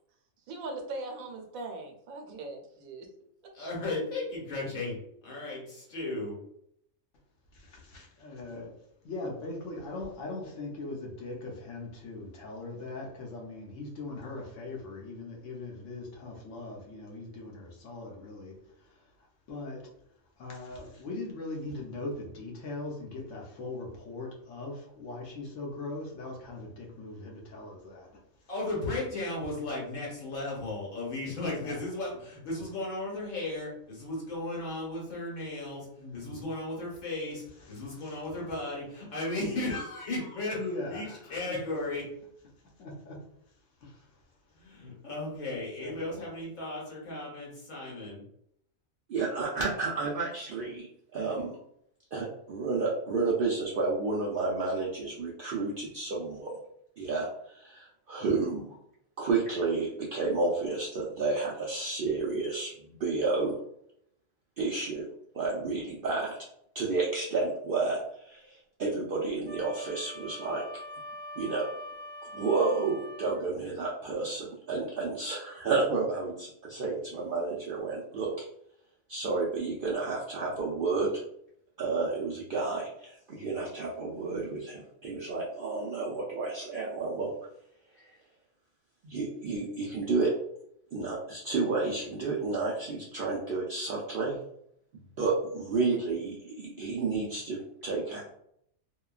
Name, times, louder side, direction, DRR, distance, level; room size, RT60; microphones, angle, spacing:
voice 1, 0.5-3.1, right 2 dB, 85° right, 4 dB, 1.0 m, -40 dB
voice 2, 3.5-6.4 28.5-35.9 36.1-42.0 44.5-48.2, left 2 dB, 85° left, -4 dB, 1.5 m, -35 dB
voice 3, 7.5-8.7 9.0-19.8 20.4-28.1 31.4-31.8 36.0-36.5 37.6-38.2 40.5-41.6 42.8-43.2 43.8-44.2 45.8-46.3, left 2 dB, 65° left, -1 dB, 1.1 m, -40 dB
voice 4, 49.1-50.9 51.1-51.6 52.1-56.5 57.0-58.8 59.2-62.7 63.0-63.6 64.6-65.1 65.3-66.4 66.7-70.6 71.4-71.7 72.3-78.4 79.1-81.2 81.8-87.3 89.0-90.3 90.9-94.4 95.2-98.3, right 3 dB, 70° right, -4 dB, 0.5 m, -31 dB
Wind instrument woodwind instrument, 69.5-73.4, left 1 dB, 50° right, 1.0 m, -43 dB
2.9 x 2.2 x 2.3 m, 0.72 s
omnidirectional pair, 1.4 m